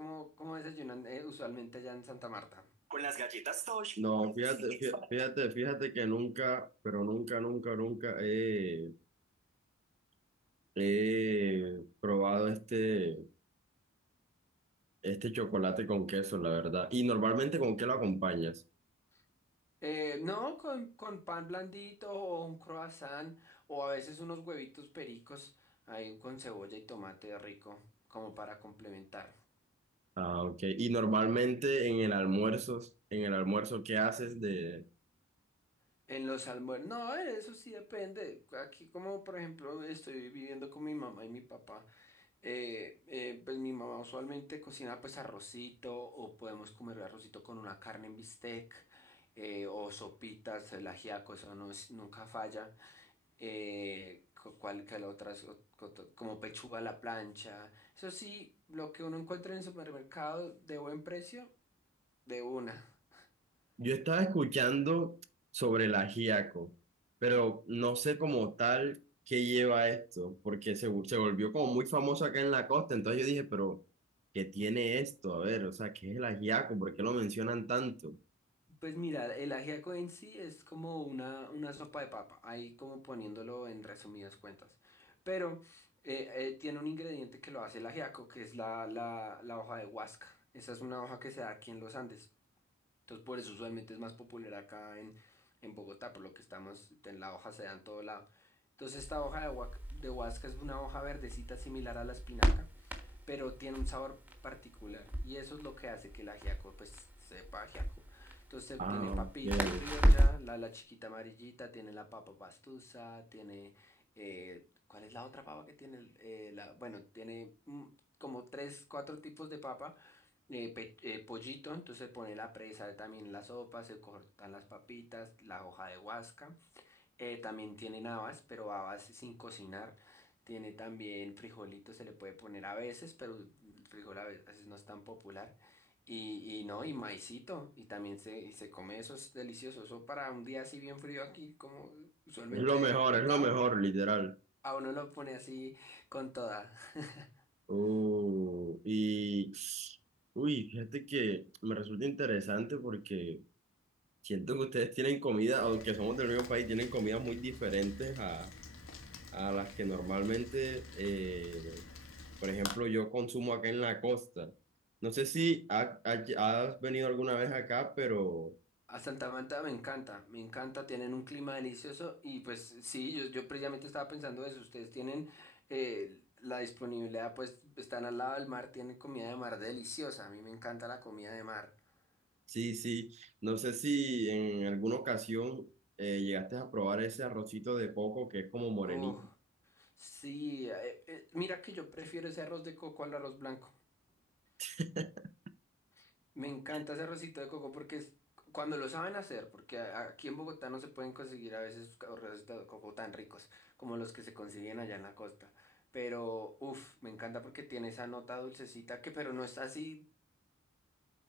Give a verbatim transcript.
¿Cómo, cómo desayunan eh, usualmente allá en Santa Marta? Con las galletas Tosh. No, fíjate, fí- fíjate, fíjate que nunca, pero nunca, nunca, nunca he, he probado este, este chocolate con queso, la verdad. Y normalmente, ¿con qué lo acompañas? Eh, no, con, con pan blandito o un croissant o a veces unos huevitos pericos ahí con cebolla y tomate rico como para complementar. Ah, ok. Y normalmente en el almuerzo, en el almuerzo, ¿qué haces de... En los almuerzos, no, eso sí depende. Aquí como por ejemplo estoy viviendo con mi mamá y mi papá, eh, eh, pues mi mamá usualmente cocina pues arrocito o podemos comer arrocito con una carne en bistec eh, o sopitas, el ajiaco, eso no es- nunca falla. Eh, cu- cual que la otra, es ot- ot- como pechuga a la plancha. Eso sí, lo que uno encuentra en el supermercado de buen precio, de una. Yo estaba escuchando sobre el ajiaco, pero no sé como tal qué lleva esto, porque se, se volvió como muy famoso acá en la costa, entonces yo dije, pero ¿qué tiene esto? A ver, o sea, ¿qué es el ajiaco? ¿Por qué lo mencionan tanto? Pues mira, el ajiaco en sí es como una, una sopa de papa, ahí como poniéndolo en resumidas cuentas. Pero eh, eh, tiene un ingrediente que lo hace el ajiaco, que es la, la, la hoja de huasca. Esa es una hoja que se da aquí en los Andes. Entonces por eso usualmente es más popular acá en, en Bogotá, por lo que estamos, en la hoja se da en todo lado. Entonces esta hoja de, huac- de huasca es una hoja verdecita similar a la espinaca, pero tiene un sabor particular. Y eso es lo que hace que el ajiaco pues sepa ajiaco. Entonces tiene Ah, papita ok. criolla, la, la chiquita amarillita, tiene la papa pastusa, tiene... eh, ¿cuál es la otra papa que tiene? el- eh, la, bueno, tiene mm, como tres, cuatro tipos de papa. Eh, pe- eh, pollito, entonces se pone la presa también en la sopa, se cortan las papitas, la hoja de huasca. Eh, también tienen habas, pero habas sin cocinar. Tiene también frijolitos, se le puede poner a veces, pero el frijol a veces no es tan popular. Y, y no, y maicito, y también se, y se come eso, es delicioso. Eso para un día así bien frío aquí, como Es lo usualmente en mejor, es lo Bogotá, mejor, literal. a uno lo pone así con toda. Uh, y, uy, fíjate que me resulta interesante porque siento que ustedes tienen comida, aunque somos del mismo país, tienen comidas muy diferentes a, a las que normalmente, eh, por ejemplo, yo consumo acá en la costa. No sé si ha- ha- has venido alguna vez acá, pero A Santa Marta me encanta, me encanta, tienen un clima delicioso y pues sí, yo, yo precisamente estaba pensando eso, ustedes tienen eh, la disponibilidad, pues están al lado del mar, tienen comida de mar deliciosa, a mí me encanta la comida de mar. sí, sí. No sé si en alguna ocasión eh, llegaste a probar ese arrocito de coco que es como Oh, morenito. sí, eh, eh, mira que yo prefiero ese arroz de coco al arroz blanco. Me encanta ese arrocito de coco porque es cuando lo saben hacer, porque a- aquí en Bogotá no se pueden conseguir a veces arrocitos de coco tan ricos como los que se consiguen allá en la costa. Pero, uff, me encanta porque tiene esa nota dulcecita que pero no está así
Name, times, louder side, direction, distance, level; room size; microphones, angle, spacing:
voice 1, 0.0-2.7 19.8-27.8 28.1-29.4 36.1-53.1 53.4-61.5 62.3-63.3 78.8-92.3 93.1-104.1 104.4-114.6 114.9-117.9 118.2-143.5 144.6-147.3 168.9-181.7 188.8-189.3 189.8-193.7 196.0-196.1 196.3-198.1 198.5-210.0, left 1 dB, 15° left, 1.3 m, -44 dB
voice 2, 2.9-8.9 10.8-13.3 15.0-18.6 30.2-34.8 63.8-65.2 65.5-66.7 67.2-69.0 69.3-73.8 74.3-78.2 108.8-110.1 142.5-144.3 147.7-150.0 150.4-153.4 154.2-158.5 159.3-161.8 162.4-164.5 165.0-168.5 182.5-185.7 186.0-189.2 194.6-195.1, right 3 dB, 35° right, 0.6 m, -34 dB
Crackle, 99.0-110.5, equal, 10° right, 1.3 m, -34 dB
Rain, 155.6-162.8, left 3 dB, 85° left, 1.4 m, -48 dB
8.2 x 5.1 x 4.3 m
head